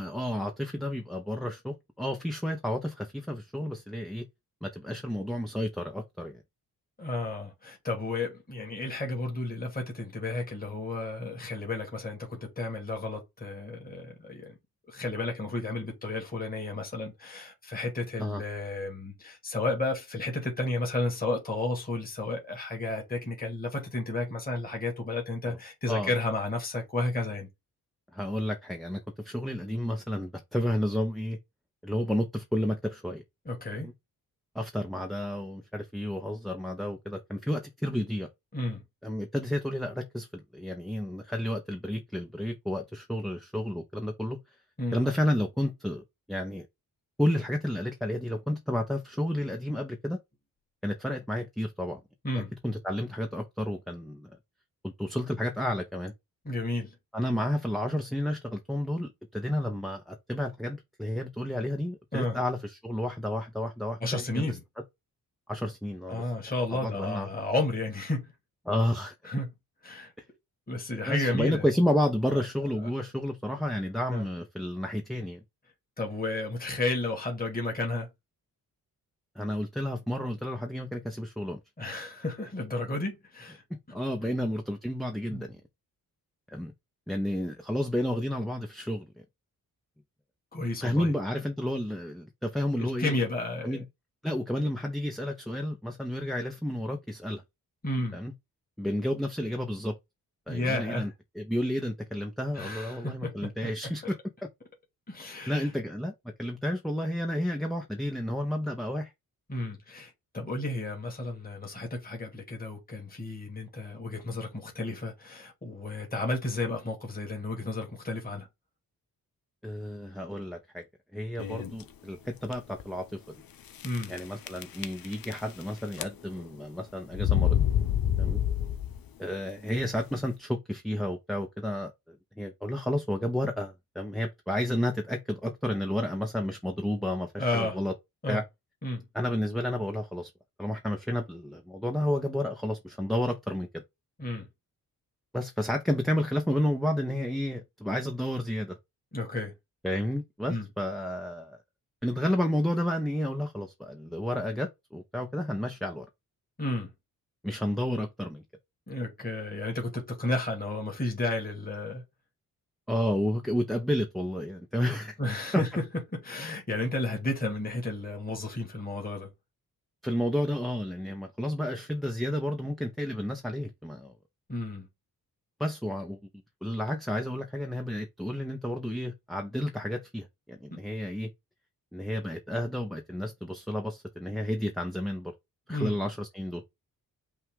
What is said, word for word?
آه، عاطفي ده بيبقى برّه الشغل، آه، في شوية عواطف خفيفة في الشغل بس اللي هي إيه، ما تبقاش الموضوع مسيطر أكتر يعني. آه، طب ويعني إيه الحاجة برضه اللي لفتت انتباهك اللي هو خلّي بالك مثلًا أنت كنت بتعمل ده غلط آآ، يعني خلّي بالك المفروض يتعمل بالطريقة الفلانية مثلًا، في حتة ال أها. آمم، سواء بقى في الحتت التانية مثلًا سواء تواصل، سواء حاجة technical لفتت انتباهك مثلًا لحاجات وبدأت إن أنت آه. تذاكرها مع نفسك وهكذا يعني؟ هاقول لك حاجة، أنا كنت في شغلي القديم مثلًا باتّبع نظام إيه، اللي هو بانُط في كل مكتب شوية، أوكي. تمام، أفطر مع ده ومش عارف إيه وأهزر مع ده وكده، كان في وقت كتير بيضيع، إمم. قام ابتدت هي تقول لي: "لأ ركّز في ال يعني إيه، نخلّي وقت البريك للبريك ووقت الشغل للشغل." والكلام ده كلّه، إمم. الكلام ده فعلًا لو كنت يعني كل الحاجات اللي قالت لي عليها دي لو كنت تبعتها في شغلي القديم قبل كده، كانت فرقت معايا كتير طبعًا يعني، إمم. وأكيد كنت اتعلمت حاجات أكتر وكان كنت وصلت لحاجات أعلى كمان. جميل. أنا معاها في العشر سنين اللي أنا اشتغلتهم دول، ابتدينا لمّا أتّبع الحاجات بت اللي هي بتقول لي عليها دي، ابتديت آه. أعلى في الشغل واحدة، واحدة، واحدة، واحدة، عشر بجد سنين! استفدت عشر سنين آه آه، لسه، ما شاء مع الله بعض ده بقى لنا عُمر يعني. آه. بس دي حاجة بس وبقينا جميلة. كويسين مع بعض برّه الشغل وجوّه الشغل بصراحة يعني آه. دعم في الناحيتين يعني. طب ومتخيّل لو حد جه مكانها؟ أنا قُلت لها في مرّة قُلت لها: "لو حد جه مكانِك هاسيب الشغل وأمشي." للدرجة دي؟ آه، بقينا مرتبطين ببعض جدًا يعني، آمم، لإن خلاص بقينا واخدين على بعض في الشغل يعني. كويس فاهمين والله. بقى، عارف أنت اللي هو ال التفاهم اللي هو إيه، الكيميا بقى. فاهمين لأ، وكمان لمّا حد ييجي يسألك سؤال مثلًا ويرجع يلِف من وراك يسألها، إمم. فاهم، بنجاوب نفس الإجابة بالضبط، فيقول لي: "إيه ده ياه! أنت" بيقول لي: "إيه ده أنت كلمتها؟" أقول له: "لا والله ما كلمتهاش." "لأ أنت ك" "لأ ما كلمتهاش والله هي أنا هي إجابة واحدة." ليه؟ لإن هو المبدأ بقى واحد. إمم. طب قُل لي هي مثلًا نصحتك في حاجة قبل كده وكان في إن أنت وجهة نظرك مختلفة، واتعاملت إزاي بقى في موقف زي ده إن وجهة نظرك مختلفة عنها؟ آآ، هاقول لك حاجة، هي إيه؟ برضه الحتّة بقى بتاعة العاطفة دي، إمم. يعني مثلًا إيه، بييجي حد مثلًا يقدّم مثلًا إجازة مرضية، تمام؟ آآ هي ساعات مثلًا تشُك فيها وبتاع وكده، هي باقول لها: "خلاص هو جاب ورقة." تمام، هي بتبقى عايزة إنها تتأكد أكتر إن الورقة مثلًا مش مضروبة، ما فيهاش حاجة آه. غلط بتاع، آه. إمم. أنا بالنسبة لي أنا باقول لها: "خلاص بقى، طالما إحنا مشينا بالموضوع ده، هو جاب ورقة خلاص مش هندوّر أكتر من كده." إمم. بس، فساعات كانت بتعمل خلاف ما بينهم وبين بعض إن هي إيه، بتبقى عايزة تدوّر زيادة، أوكي. فاهمني؟ بس، إمم. ف بنتغلب على الموضوع ده بقى إن إيه، أقول لها: "خلاص بقى الورقة جات وبتاع وكده، هنمشّي على الورقة، إمم. مش هندوّر أكتر من كده." أوكي، يعني أنت كنت بتقنعها إن هو ما فيش داعي لل آه، وك واتقبّلت والله يعني تمام. يعني أنت اللي هدّيتها من ناحية الموظفين في الموضوع ده. في الموضوع ده آه، لإن ما خلاص بقى الشدة الزيادة برضه ممكن تقلب الناس عليك، ما إمم. بس وع وبالعكس عايز أقول لك حاجة، إن هي بقت تقول لي إن أنت برضه إيه، عدّلت حاجات فيها، يعني إن هي إيه، إن هي بقت أهدى وبقت الناس تبُص لها بصّة إن هي هديت عن زمان برضه، في خلال إمم. العشر سنين دول.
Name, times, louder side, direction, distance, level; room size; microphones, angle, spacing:
voice 1, 0.0-4.2 4.6-6.4 18.2-18.4 25.5-25.6 25.9-26.1 28.1-31.4 31.8-33.2 33.8-33.9 34.5-38.3 39.0-44.4 44.9-46.7 47.2-50.2 50.8-52.0 52.3-54.4 54.8-56.1 57.1-64.5 65.5-66.2 66.7-67.3 68.7-69.1 71.0-75.4 79.4-81.6 83.9-85.6 86.5-86.7 87.1-89.1 90.8-93.1 93.6-93.8 94.2-97.4 98.1-98.3 98.8-99.9 100.5-101.1 101.4-104.2 105.5-106.1 106.4-109.1 119.6-120.8 121.1-123.3 124.1-127.6 128.2-128.4 129.2-137.9 138.3-138.4 139.1-140.3 140.6-143.8 145.3-148.8 149.8-151.6 152.0-156.1 157.4-158.4 162.9-165.1 165.5-165.6 170.0-174.1 175.6-176.2 176.6-181.3 181.9-185.3 185.7-186.6, left 1 dB, ahead, 0.7 m, -31 dB
voice 2, 7.0-14.5 14.9-27.5 33.5-33.9 38.5-38.8 44.8-45.0 52.2-52.5 56.5-56.9 62.1-62.4 64.0-64.6 66.1-68.3 69.3-69.5 69.8-70.1 70.7-71.7 74.1-74.3 76.0-78.1 81.8-83.6 84.2-84.3 85.3-85.5 90.5-91.1 92.8-93.9 97.8-98.2 100.5-101.1 102.5-103.7 104.0-104.1 105.1-105.7 109.5-118.5 123.8-124.1 137.4-137.8 138.2-138.4 138.8-139.0 144.2-144.5 149.1-149.5 150.5-150.7 156.6-156.9 158.9-162.0 165.2-165.8 166.1-169.3 174.5-174.9 180.7-180.8 185.7-186.0, left 2 dB, 25° left, 1.9 m, -32 dB
sound 1, 121.4-121.8 122.4-122.5 122.8-122.9 123.8-124.2 124.5-125.6 125.9-126.5 127.1-129.1, left 10 dB, 70° left, 0.7 m, -27 dB
5.7 x 2.5 x 3.6 m
cardioid pair, 80°, 37 cm